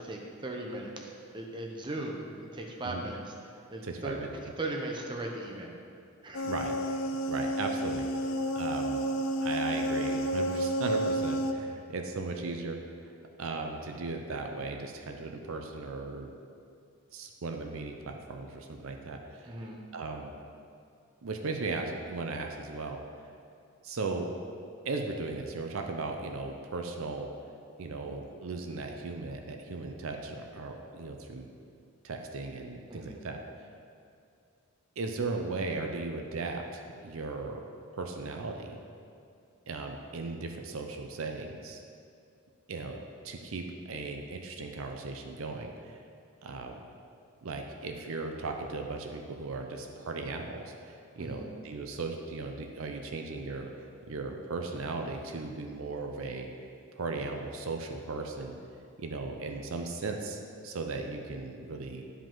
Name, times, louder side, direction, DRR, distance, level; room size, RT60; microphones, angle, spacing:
voice 1, 0.0-3.3 3.7-4.2 4.6-5.7 6.2-6.5 19.5-19.8 32.9-33.2 51.2-51.5, right 2 dB, 20° right, 0 dB, 0.7 m, -38 dB
voice 2, 3.8-4.3 6.4-6.7 7.3-9.0 9.4-12.8 13.4-16.3 17.1-20.3 21.2-23.0 23.8-24.3 24.8-27.3 27.8-31.5 32.0-33.4 35.0-37.6 37.9-38.8 39.7-41.8 42.7-43.0 43.2-46.0 46.4-46.8 47.4-56.5 57.0-58.6 59.0-62.0, right 3 dB, 65° right, 3 dB, 0.6 m, -37 dB
sound 1, 6.3-11.5, equal, 60° left, 0.4 m, -31 dB
11.0 x 5.0 x 3.7 m, 2.4 s
head